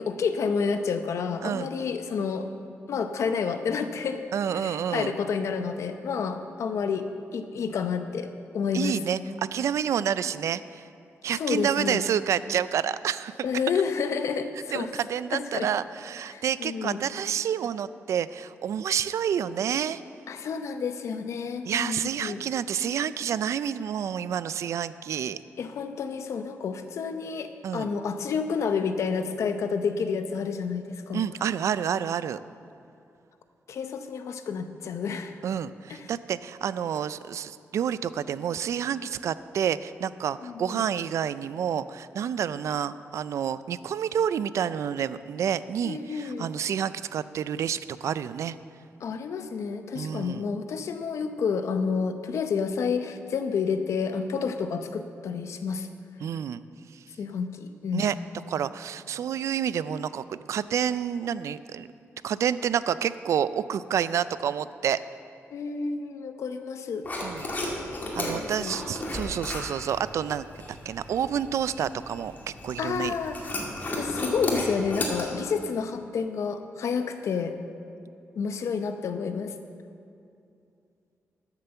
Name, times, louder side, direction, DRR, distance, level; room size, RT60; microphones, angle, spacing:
voice 1, 0.0-2.5 2.9-4.2 4.5-9.0 11.3-12.0 13.4-14.9 15.3-15.7 16.3-17.0 20.3-22.4 25.6-31.2 33.7-35.4 35.9-36.1 40.4-40.8 45.8-46.5 49.0-55.9 57.2-58.0 65.5-67.1 68.2-68.8 72.8-73.4 74.0-77.6 78.4-79.5, left 5 dB, 75° left, 8 dB, 0.8 m, -30 dB
voice 2, 4.3-5.1 8.7-9.2 9.5-10.8 11.2-13.3 14.7-20.0 21.7-25.4 27.6-27.9 31.1-32.4 35.4-48.6 49.9-50.5 56.2-56.6 57.9-58.2 58.5-61.9 62.2-65.0 67.2-67.5 68.1-73.1, right 8 dB, 75° right, 15 dB, 0.3 m, -29 dB
sound 1, 67.0-75.3, left 1 dB, 35° left, 2.1 m, -34 dB
12.0 x 6.9 x 6.9 m, 2.6 s
wide cardioid pair, 130°, 5 cm